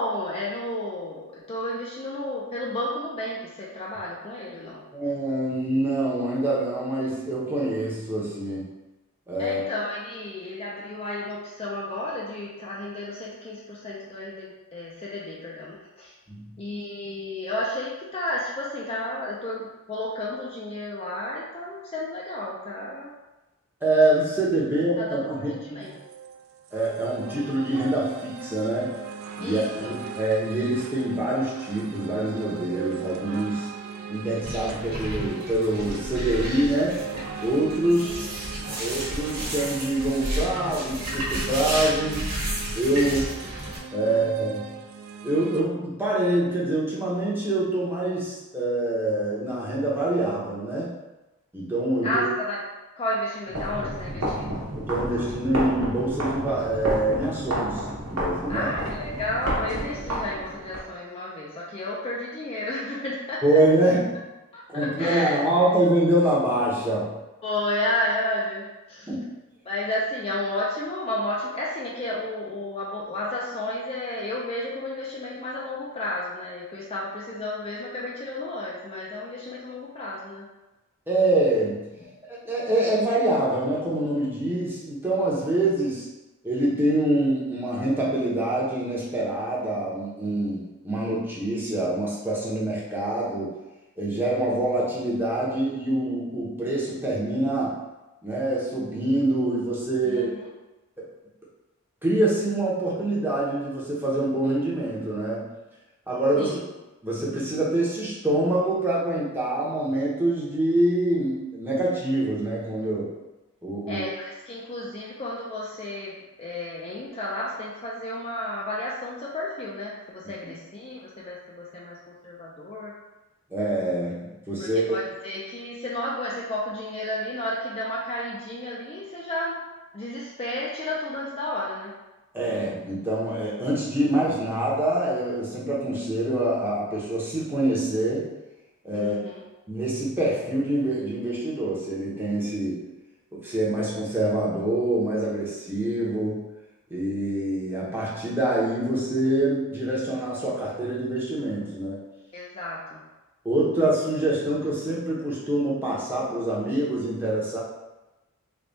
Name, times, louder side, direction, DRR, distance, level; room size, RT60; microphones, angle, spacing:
voice 1, 0.0-4.8 9.4-16.1 16.6-23.1 24.7-26.0 29.4-29.9 34.7-34.8 37.9-38.3 43.0-43.2 44.0-44.3 52.0-52.6 53.0-54.6 58.5-63.4 64.5-65.4 67.4-69.1 69.6-80.5 82.0-82.1 100.0-100.5 106.4-106.6 113.9-122.9 124.6-129.6 129.9-131.9 138.9-139.4 152.3-153.0, left 1 dB, 25° left, -5 dB, 0.4 m, -32 dB
voice 2, 4.9-8.7 9.3-9.6 16.3-16.5 23.8-25.6 26.7-28.9 29.4-33.7 34.1-37.0 37.4-38.1 38.8-42.3 42.7-43.2 43.9-44.7 45.2-50.9 51.5-52.3 54.7-58.7 63.4-64.2 64.7-67.2 69.0-69.2 81.1-81.9 82.3-86.1 86.4-93.5 94.0-97.8 98.2-100.3 101.0-101.1 102.0-105.5 106.1-106.6 107.0-113.1 113.6-114.1 123.5-124.8 132.3-138.3 138.8-139.2 139.7-142.8 143.3-146.4 146.9-152.0 153.4-157.6, right 1 dB, 10° right, -6 dB, 0.7 m, -25 dB
sound 1, 25.8-45.6, right 6 dB, 65° right, 0.3 m, -39 dB
sound 2, 34.4-43.8, equal, 40° right, 1.2 m, -32 dB
sound 3, 53.5-60.8, equal, 85° right, 1.0 m, -30 dB
3.4 x 2.3 x 3.9 m, 1.1 s
head